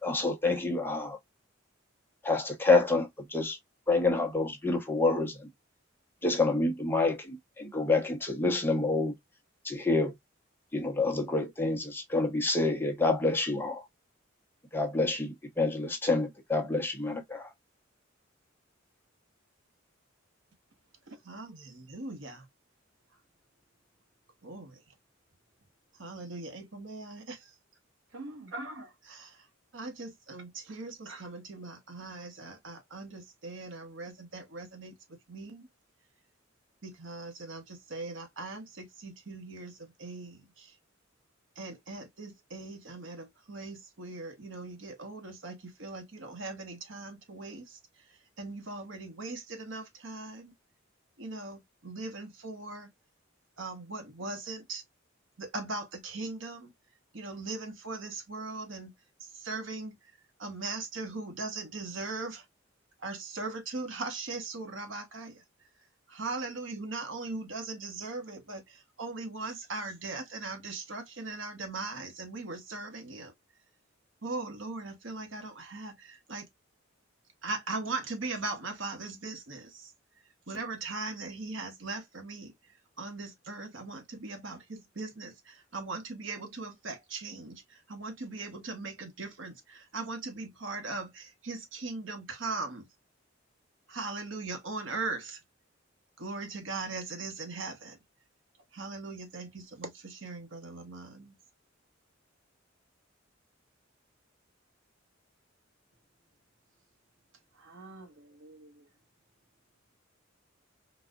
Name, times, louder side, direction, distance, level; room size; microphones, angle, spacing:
voice 1, 0.0-1.2 2.2-3.6 3.9-5.5 6.2-9.1 9.6-10.1 10.7-13.8 14.7-17.5, left 3 dB, 10° left, 1.0 m, -28 dB
voice 2, 21.2-22.5 24.4-24.9 25.9-27.6 28.5-29.5 29.7-35.7 36.8-40.8 41.5-50.5 51.2-52.9 53.6-54.8 55.4-56.7 57.1-58.9 59.2-60.1 60.4-62.5 63.0-65.7 66.1-73.3 74.2-76.5 77.4-79.9 80.5-92.9 93.9-95.4 96.2-98.0 98.7-101.4, right 3 dB, 65° right, 1.2 m, -40 dB
voice 3, 28.1-28.5 30.7-30.8 107.5-108.9, right 2 dB, 85° right, 1.3 m, -48 dB
4.1 x 2.5 x 2.4 m
head